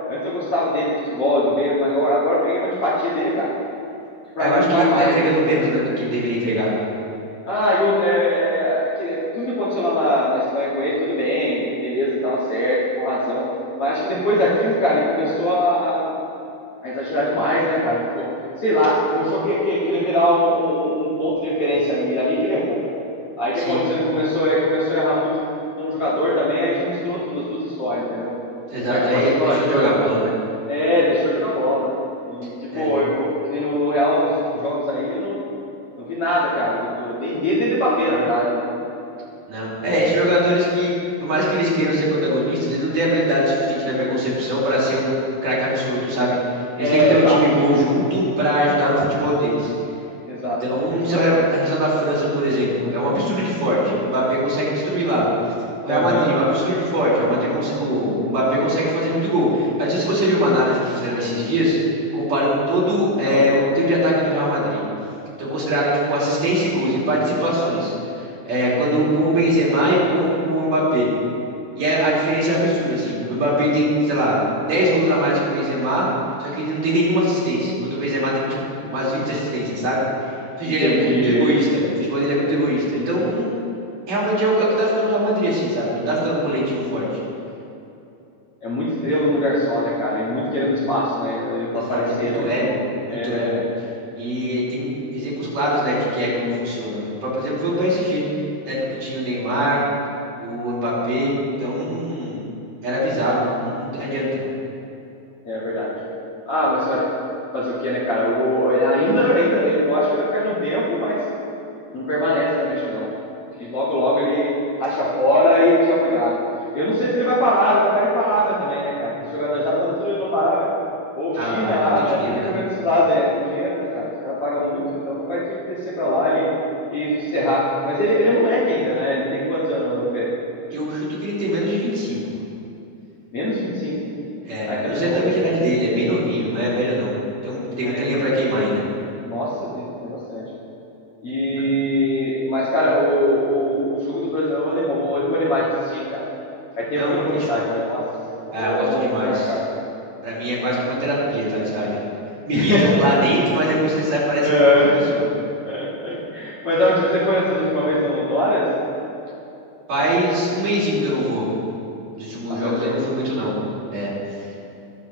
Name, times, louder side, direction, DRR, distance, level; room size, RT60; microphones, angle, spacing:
voice 1, 0.1-3.5 4.4-5.2 7.5-13.5 13.8-16.1 16.8-18.3 18.6-22.9 23.4-28.3 28.9-29.9 30.7-31.9 32.2-35.4 36.0-38.6 46.8-47.4 50.3-50.6 50.9-51.5 55.9-56.2 63.2-63.4 80.6-81.5 88.6-92.5 93.1-93.6 105.4-105.9 106.5-107.1 107.5-111.2 111.9-113.1 113.6-114.5 114.8-116.4 116.7-120.7 121.1-126.5 126.9-130.3 133.3-134.0 134.7-135.4 135.7-136.1 137.8-138.2 139.2-140.4 141.2-146.2 146.8-148.0 148.5-149.7 152.5-152.8 154.4-155.0 155.6-158.7 162.5-163.0, left 1 dB, 50° left, -9 dB, 2.2 m, -21 dB
voice 2, 4.4-6.7 23.6-23.9 28.7-30.3 32.7-32.9 39.5-40.9 41.2-45.1 45.4-49.7 50.6-55.2 55.8-61.8 62.1-64.8 65.4-67.9 68.5-71.1 71.8-74.4 74.7-76.1 76.4-80.0 80.6-83.5 84.1-87.2 91.7-92.7 93.0-93.5 94.1-98.2 98.7-99.8 100.4-101.3 101.6-102.4 102.8-104.4 121.4-122.5 130.7-132.2 134.4-137.1 137.4-138.8 141.5-141.6 147.0-147.1 147.5-147.6 148.5-149.5 150.2-152.0 152.5-154.5 155.1-155.3 159.9-161.4 162.1-163.5 163.9-164.1, equal, 60° right, -7 dB, 4.3 m, -21 dB
20.0 x 7.1 x 3.2 m, 2.7 s
omnidirectional pair, 4.3 m